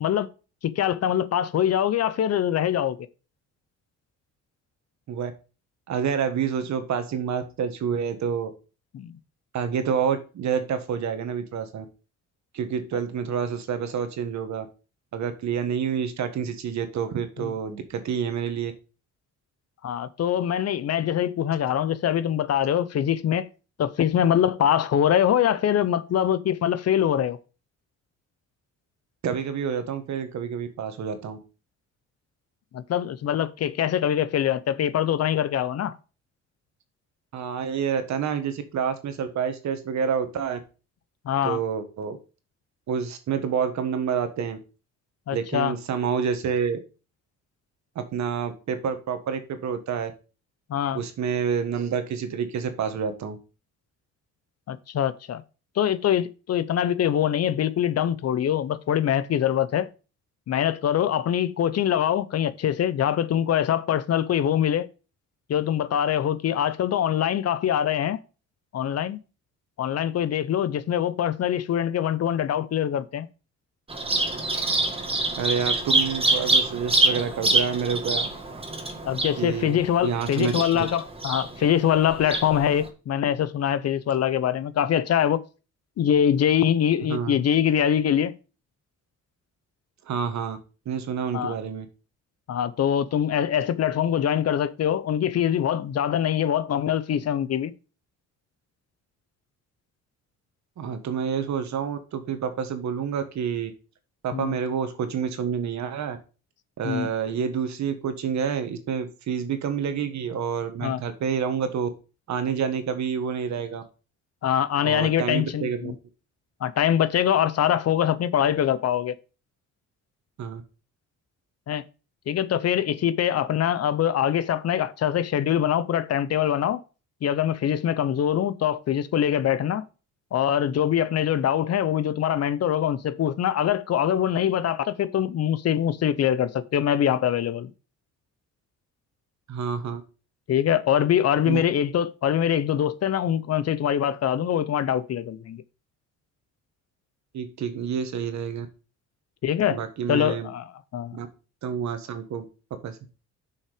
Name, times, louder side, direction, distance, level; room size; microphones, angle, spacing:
voice 1, 0.6-3.0 8.9-9.2 17.4-17.5 19.8-23.5 23.8-27.4 32.7-36.0 41.3-41.6 45.3-45.7 50.7-51.0 54.7-55.4 55.8-59.9 60.5-64.9 65.5-68.2 68.7-69.2 69.8-73.3 79.1-85.4 86.0-88.3 91.3-91.5 92.5-97.7 104.3-104.6 106.8-107.1 110.8-111.0 114.4-115.9 116.6-119.1 121.7-121.8 122.3-126.8 127.2-129.8 130.3-137.7 140.5-145.6 149.4-149.8 150.1-150.7 150.9-151.2, left 10 dB, 55° left, 0.7 m, -23 dB
voice 2, 5.9-8.5 9.5-11.8 12.5-14.7 15.1-18.7 29.2-31.4 37.3-40.6 41.4-42.2 42.9-44.6 45.3-46.8 47.9-50.1 50.9-53.4 75.4-78.3 79.4-80.8 87.1-87.4 90.1-90.6 90.8-91.9 100.8-103.7 104.2-106.2 106.8-111.9 112.3-113.8 114.8-115.9 120.4-120.6 139.5-140.0 141.5-141.6 147.3-148.7 149.7-150.5 151.1-151.3 151.6-152.4 152.8-153.0, right 7 dB, 65° right, 1.5 m, -28 dB
Bird vocalization bird call bird song, 73.9-82.9, right 2 dB, 20° right, 1.6 m, -26 dB
6.6 x 5.7 x 5.0 m
cardioid pair, 90°, 30 cm